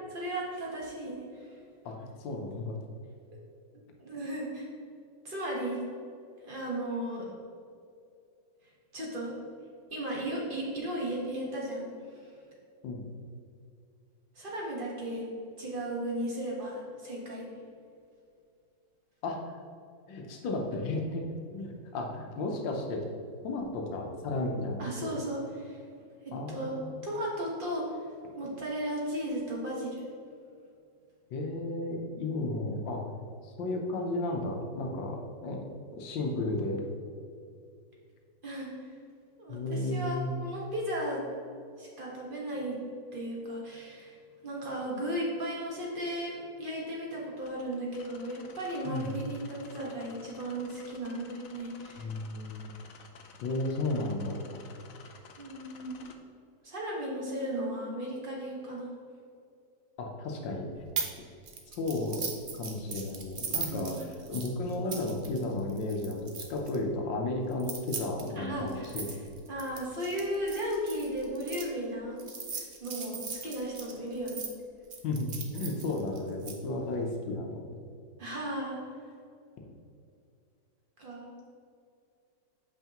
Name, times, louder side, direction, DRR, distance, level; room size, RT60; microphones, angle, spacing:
voice 1, 0.1-1.5 4.0-4.7 5.2-5.8 6.4-7.3 8.9-9.3 9.9-12.2 14.3-15.2 15.6-17.5 24.8-25.8 26.2-26.7 27.0-27.8 28.4-30.0 38.4-38.7 39.4-41.2 41.8-42.8 43.1-44.2 44.4-52.1 55.4-56.1 56.6-58.9 63.7-64.0 68.3-68.9 69.5-72.2 72.5-74.4 78.2-78.8 81.0-81.3, right 1 dB, 30° right, -4 dB, 1.4 m, -35 dB
voice 2, 1.8-2.8 12.8-13.1 19.2-19.4 20.1-21.2 21.5-23.0 23.4-25.2 26.3-27.0 31.3-33.0 33.4-36.8 39.5-40.3 48.8-49.1 52.0-52.8 53.4-54.7 60.0-60.9 61.8-62.2 62.6-69.1 75.0-77.6, left 2 dB, 90° left, 1 dB, 1.5 m, -33 dB
sound 1, 47.4-56.2, left 5 dB, 70° left, 0.8 m, -53 dB
sound 2, 61.0-61.2 61.5-66.8 67.5-71.6 72.2-74.5 74.9-76.5, right 5 dB, 90° right, 0.4 m, -39 dB
7.6 x 5.6 x 3.0 m, 2.4 s
omnidirectional pair, 2.0 m